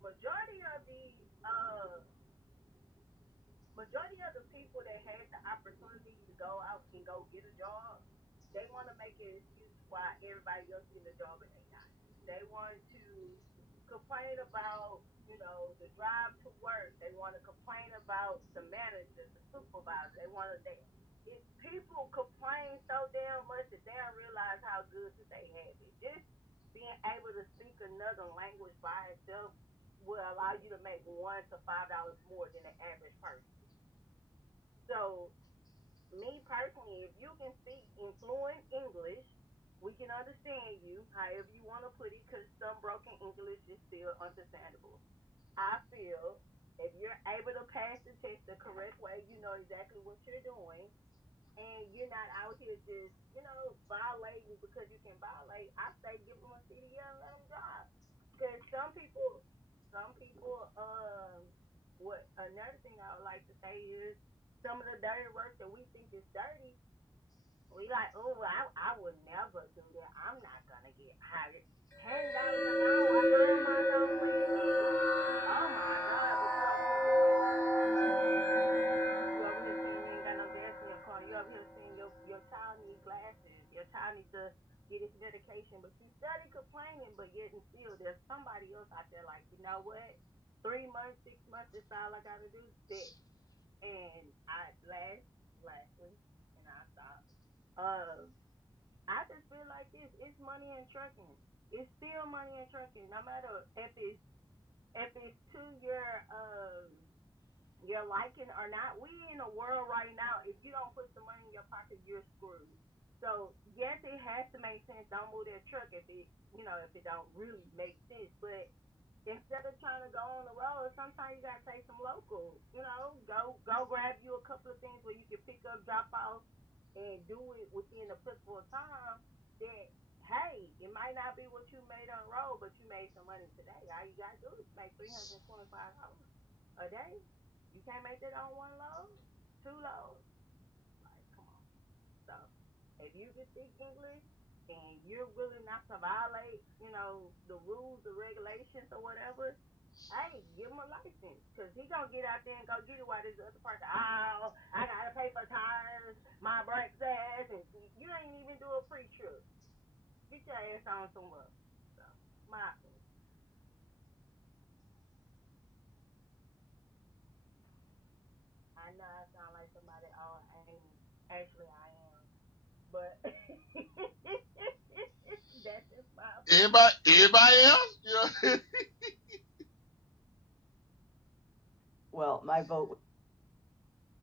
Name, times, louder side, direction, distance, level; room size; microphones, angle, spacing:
voice 1, 0.0-2.1 3.7-8.0 8.5-11.9 12.2-13.4 13.9-15.0 15.3-19.3 19.5-20.8 21.3-26.2 26.7-29.5 30.0-33.4 34.9-35.3 36.1-39.2 39.8-45.0 45.6-46.4 46.8-50.9 51.6-57.9 58.4-59.4 59.9-61.5 62.0-64.1 64.6-66.7 67.7-71.6 72.0-75.1 75.4-78.6 79.3-84.5 84.9-90.2 90.6-93.1 93.8-95.2 95.6-96.2 96.6-97.2 97.8-98.3 99.1-101.3 101.7-104.2 104.9-107.1 107.8-112.7 113.2-116.2 116.5-118.7 119.3-125.4 125.6-126.4 126.9-129.2 129.6-129.9 130.2-136.2 136.8-137.2 137.7-139.2 139.6-140.2 142.3-142.5 143.0-144.2 144.7-149.5 150.1-159.4 160.3-161.5 162.0-162.1 162.5-162.9 168.8-170.9 171.3-172.2 172.9-176.4, right 2 dB, 45° right, 0.8 m, -45 dB
sound 1, 72.1-81.6, equal, 20° left, 1.3 m, -31 dB
voice 2, 176.5-179.1, left 1 dB, 40° left, 0.5 m, -23 dB
voice 3, 182.1-182.9, equal, 5° left, 0.9 m, -33 dB
2.9 x 2.8 x 2.8 m
wide cardioid pair, 60°, 9 cm